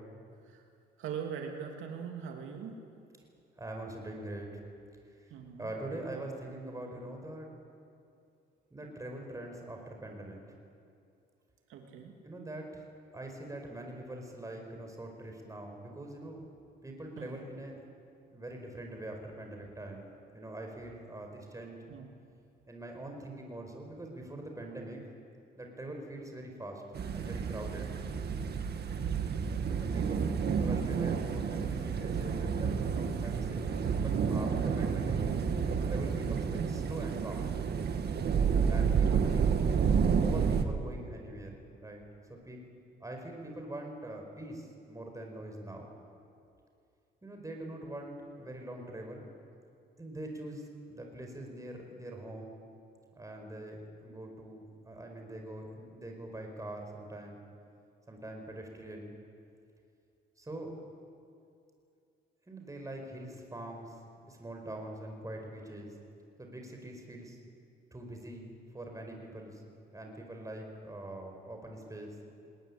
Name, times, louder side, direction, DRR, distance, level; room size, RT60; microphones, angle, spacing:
voice 1, 1.0-2.8 5.3-5.7 11.7-12.2 17.2-17.4 21.9-22.1, right 7 dB, 85° right, 2 dB, 2.7 m, -41 dB
voice 2, 3.6-4.5 5.1-5.3 5.6-7.5 8.7-10.4 12.2-12.8 13.1-16.4 16.8-17.8 18.3-21.8 22.7-25.0 25.6-26.8 27.1-27.9 29.7-30.3 30.6-35.2 35.6-37.5 38.7-39.6 40.1-42.0 42.3-42.6 43.0-45.9 47.2-49.2 50.0-52.6 53.2-57.4 58.1-59.1 60.4-60.7 62.5-64.0 64.3-65.9 66.4-67.4 67.9-69.6 69.9-72.1, right 1 dB, 15° right, 2 dB, 4.8 m, -43 dB
sound 1, 26.9-40.6, right 6 dB, 55° right, 1.8 m, -30 dB
19.5 x 19.0 x 10.0 m, 2.6 s
cardioid pair, 90°, 20 cm